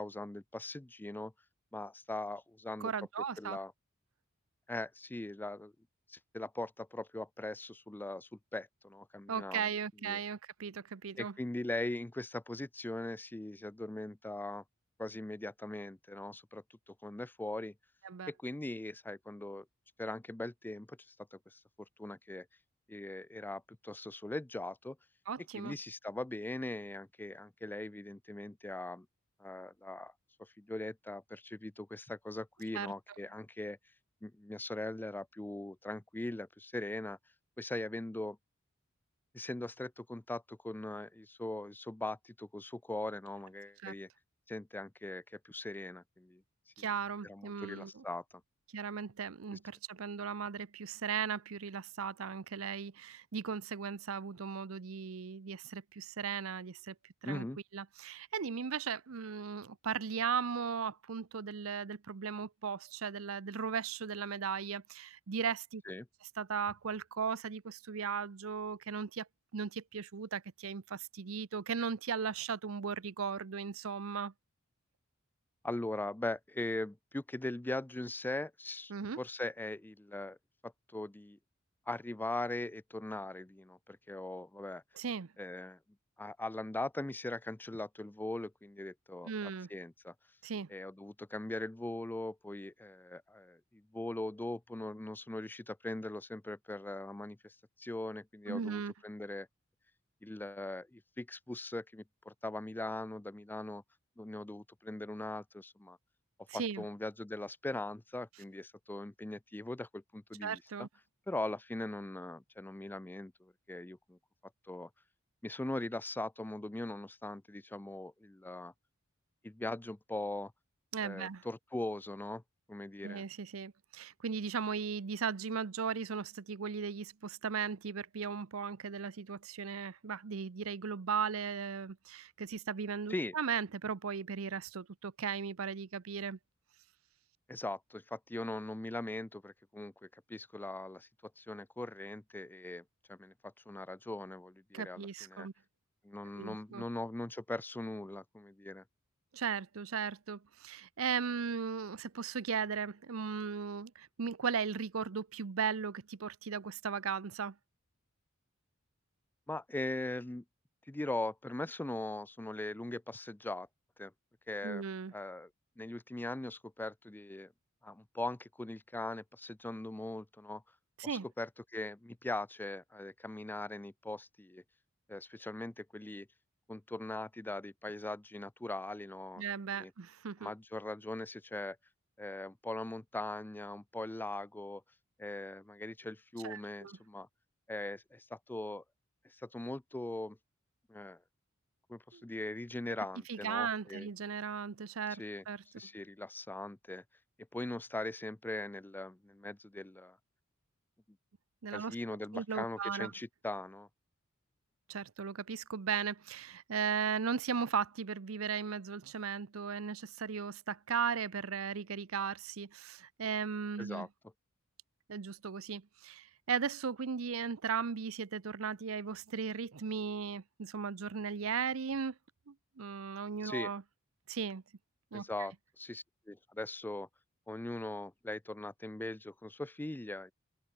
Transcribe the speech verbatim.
usando il passeggino, ma sta usando proprio Coraggiosa. quella eh sì, la se la porta proprio appresso sul sul petto, no, camminando, Okay, quindi okay, ho capito, ho e capito. quindi lei in questa posizione si si addormenta quasi immediatamente, no, soprattutto quando è fuori. Eh beh. E quindi sai quando c'era anche bel tempo, c'è stata questa fortuna che, ehm, era piuttosto soleggiato e quindi Ottimo. si stava bene e anche anche lei evidentemente ha ha la sua figlioletta ha percepito questa cosa qui, no, Certo. che anche m mia sorella era più tranquilla, più serena. Poi sai avendo essendo a stretto contatto con il suo il suo battito, col suo cuore, no, Certo, magari certo. sente anche che è più serena, quindi si Chiaro, era molto mhmm, rilassata. chiaramente, Sì, mhmm, sì. percependo la madre più serena, più rilassata, anche lei di conseguenza ha avuto modo di di essere più serena, di essere più Mh-mh. tranquilla. E dimmi invece, mhmm, parliamo appunto del del problema opposto, cioè del del rovescio della medaglia. Diresti Sì. c'è stata qualcosa di questo viaggio che non ti è non ti è piaciuta, che ti ha infastidito, che non ti ha lasciato un buon ricordo, insomma? Allora, beh, ehm, più che del viaggio in sé, s Mh-mh. forse è il fatto di arrivare e tornare lì, no, perché ho vabbè, Sì. ehm, a all'andata mi si era cancellato il volo e quindi ho detto: Mh. "Pazienza." Sì. E ho dovuto cambiare il volo, poi, ehm, ehm, il volo dopo non non sono riuscito a prenderlo sempre per la manifestazione, quindi ho Mh-mh. dovuto prendere il il Flixbus che mi portava a Milano, da Milano no ne ho dovuto prendere un altro, insomma ho fatto Sì. un viaggio della speranza, quindi è stato impegnativo da quel punto di vista, Certo. però alla fine non cioè non mi lamento perché io comunque ho fatto mi sono rilassato a modo mio nonostante diciamo il il viaggio un po', Eh ehm, beh. tortuoso, no, come Sì, dire. sì, sì. Quindi diciamo i disagi maggiori sono stati quelli degli spostamenti per via un po' anche della situazione, bah, di direi globale, ehm, che si sta vivendo Sì. ultimamente, però poi per il resto tutto okay, mi pare di capire. Esatto, infatti io non non mi lamento perché comunque capisco la la situazione corrente e cioè me ne faccio una ragione, voglio dire alla Capisco, fine non non capisco. non ho non ci ho perso nulla, come dire. Certo, certo. Ehm, se posso chiedere, mhmm, mi qual è il ricordo più bello che ti porti da questa vacanza? Ma, ehm, ti dirò, per me sono sono le lunghe passeggiate, perché, Mh. ehm, negli ultimi anni ho scoperto di ah, un po' anche con il cane, passeggiando molto, no, ho Sì. scoperto che mi piace, ehm, camminare nei posti, ehm, specialmente quelli contornati da dei paesaggi naturali, no, Eh beh. quindi a maggior ragione se c'è, ehm, un po' la montagna, un po' il lago, ehm, magari c'è il fiume, Certo. insomma è s è stato è stato molto, ehm, come posso dire, rigenerante, no, Gratificante, e rigenerante, certo, sì, sì, certo. sì, rilassante e poi non stare sempre nel nel mezzo del mhmm, Nella nostra casino, del giungla baccano che c'è urbana. in città, no? Certo, lo capisco bene. Ehm, non siamo fatti per vivere in mezzo al cemento, è necessario staccare per ricaricarsi. Ehm, Esatto. è giusto così. E adesso quindi entrambi siete tornati ai vostri ritmi, insomma, giornalieri? Mhmm, Sì. ognuno sì, sì, okay. Esatto, sì, sì, sì. Adesso ognuno lei è tornata in Belgio con sua figlia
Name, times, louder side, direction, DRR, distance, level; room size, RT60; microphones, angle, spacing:
voice 1, 0.0-1.3 1.7-2.9 3.4-3.7 4.7-5.7 6.1-9.7 10.0-10.2 11.2-14.6 15.0-17.7 18.3-19.7 20.0-21.6 22.0-22.5 22.9-25.0 25.5-29.1 29.4-30.1 30.4-33.8 34.2-37.2 37.6-38.4 39.3-44.1 44.5-46.4 46.8-46.9 47.2-48.2 49.5-49.6 57.2-57.6 65.9-66.1 75.6-80.4 80.6-81.4 81.9-84.8 85.4-85.8 86.2-89.3 89.7-90.1 90.7-99.5 100.2-103.8 104.2-106.0 106.5-110.9 111.3-114.2 114.7-114.9 115.4-118.7 119.4-120.5 121.0-122.4 122.7-123.2 133.1-133.3 137.5-141.1 141.4-142.8 143.1-145.5 146.0-148.8 159.5-160.4 160.9-163.7 164.0-164.1 164.5-164.8 165.1-165.5 165.8-167.5 167.8-170.6 171.0-174.6 175.1-176.3 176.7-179.9 180.4-181.8 182.2-184.8 185.2-187.3 187.7-188.8 189.2-190.4 190.9-191.2 191.9-194.1 195.1-195.4 195.8-197.0 197.5-200.2 201.7-203.9 213.8-214.1 223.4-223.7 225.1-227.1 227.5-230.3, left 2 dB, 10° left, 0.4 m, -41 dB
voice 2, 2.8-3.6 9.3-11.3 18.0-18.3 25.3-25.7 32.7-32.9 43.8-43.9 46.8-48.0 48.7-56.9 57.2-57.5 57.7-65.8 66.4-69.3 69.5-74.3 78.9-79.2 85.0-85.3 89.2-89.7 90.4-90.7 98.5-98.9 106.5-106.8 110.4-110.9 120.9-121.4 123.0-136.4 144.7-145.5 146.4-146.8 149.3-157.6 164.6-165.1 171.0-171.2 179.4-180.5 186.4-187.0 192.1-192.2 193.3-195.6 201.6-201.9 202.3-203.1 204.9-214.1 215.1-222.2 222.5-223.8 224.3-224.6 225.1-225.3, right 6 dB, 80° right, 0.6 m, -37 dB
open air
head